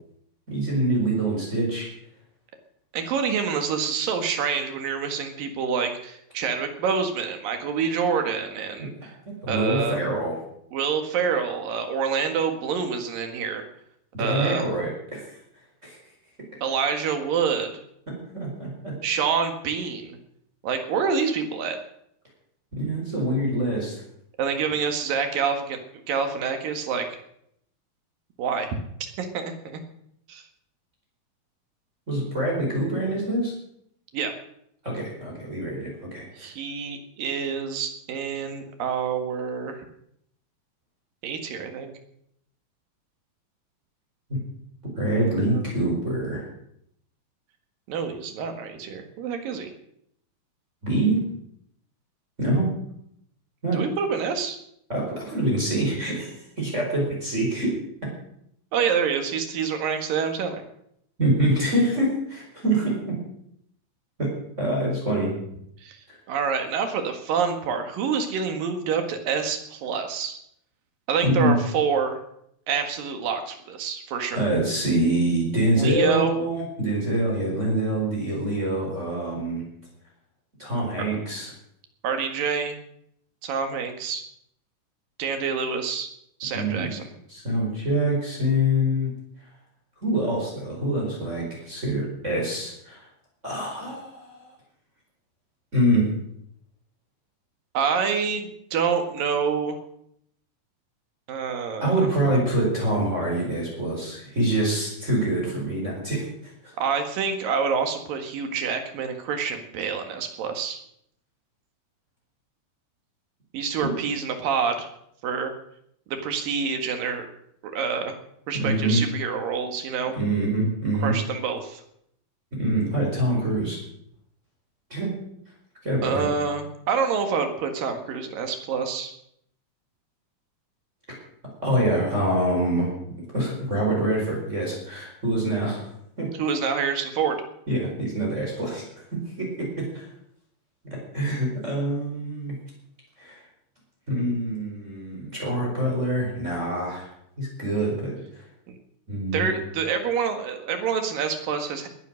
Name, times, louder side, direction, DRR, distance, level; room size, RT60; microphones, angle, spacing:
voice 1, 0.5-1.9 8.8-10.3 14.1-15.3 15.8-16.0 18.1-18.9 22.7-23.9 32.1-33.5 34.8-36.5 44.3-44.4 45.0-46.4 50.8-51.2 52.4-52.7 53.6-53.8 54.9-57.8 61.2-63.1 64.2-64.3 64.6-65.3 66.1-66.2 71.2-71.5 74.3-79.6 80.6-81.5 86.5-86.9 87.3-89.1 90.0-93.0 93.4-94.5 95.7-96.0 101.8-106.7 118.6-119.0 120.2-121.1 122.6-123.8 124.9-125.1 125.8-126.3 131.6-132.9 133.3-135.9 136.2-136.3 137.7-138.8 139.1-140.1 140.8-142.6 143.2-143.4 144.1-147.1 147.4-148.4 149.1-149.5, right 1 dB, 20° right, -3 dB, 4.9 m, -25 dB
voice 2, 2.9-9.1 9.5-10.0 10.7-13.6 14.2-14.7 16.6-17.8 19.0-20.2 20.6-21.8 24.4-25.8 26.1-27.1 28.4-29.8 30.3-30.4 34.1-34.3 36.4-39.8 41.2-41.9 45.2-45.6 47.9-49.7 53.7-54.6 58.7-60.6 65.8-66.0 66.3-70.4 71.1-72.2 72.7-74.5 75.8-76.3 81.0-81.1 82.0-82.8 83.4-84.2 85.2-86.1 86.4-87.0 97.7-99.8 101.3-102.1 106.8-110.8 113.5-114.9 115.2-115.5 116.1-117.3 117.6-118.2 118.5-120.2 121.0-121.8 126.0-129.1 136.4-137.4 148.7-148.8 149.3-151.9, right 6 dB, 75° right, 6 dB, 3.5 m, -27 dB
20.0 x 9.9 x 6.4 m, 0.73 s
omnidirectional pair, 4.1 m